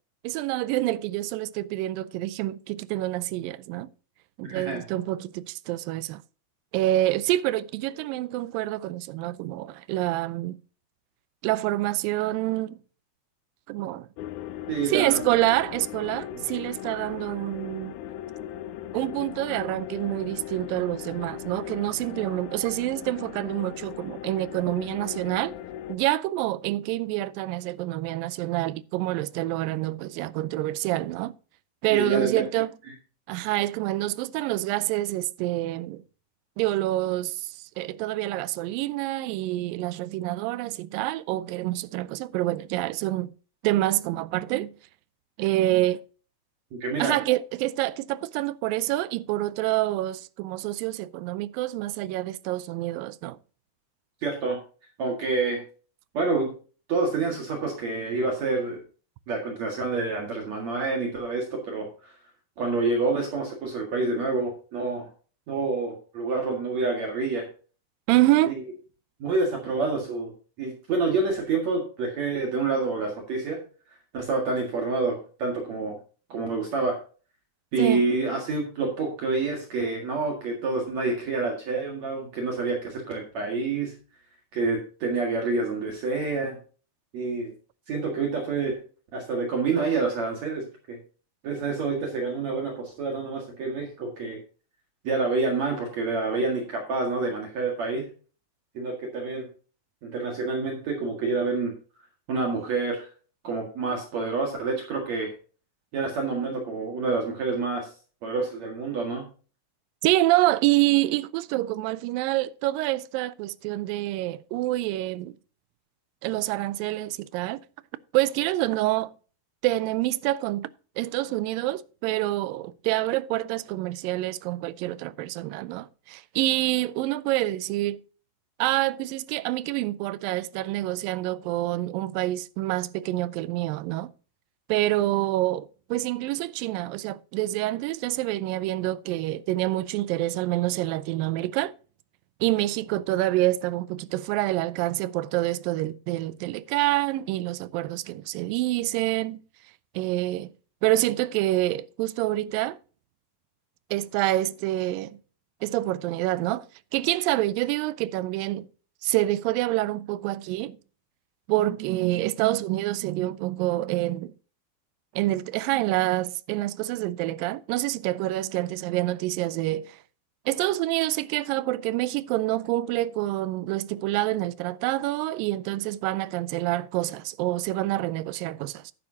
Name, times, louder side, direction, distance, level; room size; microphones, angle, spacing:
voice 1, 0.2-3.9 4.4-6.2 6.7-10.6 11.4-12.8 13.7-14.1 14.9-18.0 18.9-25.6 25.9-31.3 31.8-32.7 33.3-36.0 36.6-43.3 43.6-44.7 45.4-46.0 47.0-53.4 68.1-68.6 77.8-78.0 110.0-115.3 116.2-117.6 118.1-119.1 119.6-120.7 121.0-128.0 128.6-134.1 134.7-141.7 142.4-149.4 150.0-150.5 150.8-152.8 153.9-155.2 155.6-156.7 156.9-158.7 159.0-160.8 161.5-164.3 165.2-170.0 170.5-178.9, right 16 dB, 80° right, 2.1 m, -27 dB
voice 2, 4.4-4.8 14.7-15.2 16.3-16.4 31.9-32.3 46.7-47.2 54.2-54.6 55.0-55.6 56.1-56.5 56.9-58.8 59.3-62.2 62.6-65.1 65.5-67.5 68.4-68.6 69.2-70.3 70.6-73.6 74.1-76.0 76.3-77.0 77.7-83.9 84.5-86.6 87.1-87.5 87.9-88.8 89.1-91.0 91.4-94.4 95.0-98.0 98.7-99.5 100.0-101.7 102.3-103.1 103.4-105.3 105.9-107.9 108.2-109.2, right 3 dB, 50° right, 2.8 m, -28 dB
sound 1, 14.2-26.0, left 12 dB, 85° left, 1.7 m, -38 dB
11.0 x 10.5 x 2.8 m
omnidirectional pair, 4.3 m